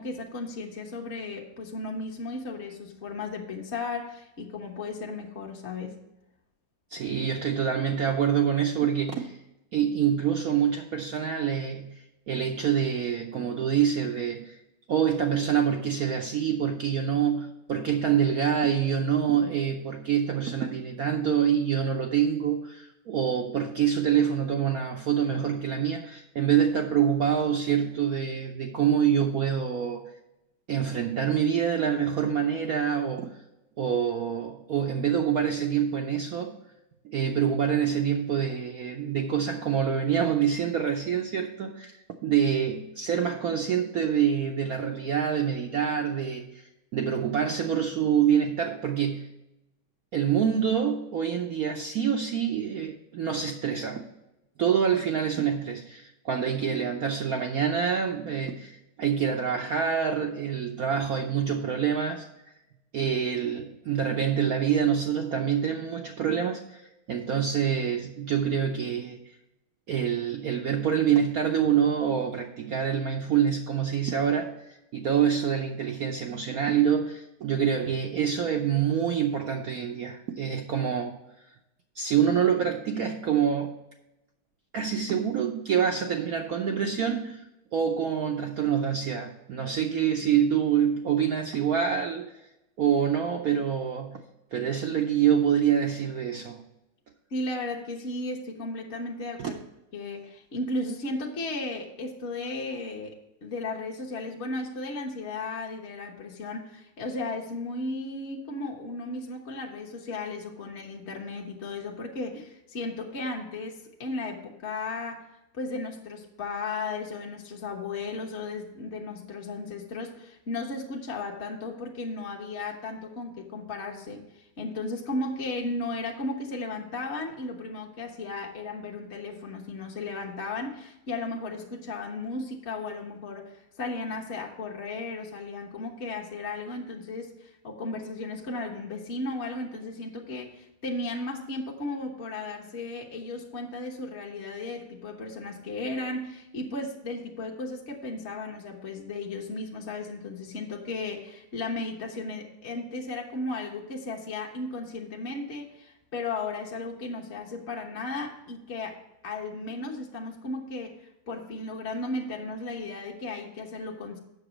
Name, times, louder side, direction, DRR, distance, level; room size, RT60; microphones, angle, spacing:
voice 1, 0.0-6.0 97.3-99.6 99.9-103.1 103.4-115.3 115.5-164.2, left 2 dB, 40° left, 0 dB, 1.1 m, -35 dB
voice 2, 6.9-9.4 9.7-14.6 14.9-30.1 30.7-33.4 33.8-36.6 37.0-49.3 50.1-54.0 54.6-62.3 62.9-69.2 69.9-81.1 82.0-83.8 84.7-87.4 87.7-92.3 92.8-94.2 94.5-96.6 99.4-99.5, right 8 dB, 70° right, 3 dB, 0.8 m, -26 dB
8.0 x 6.6 x 5.1 m, 0.90 s
omnidirectional pair, 2.3 m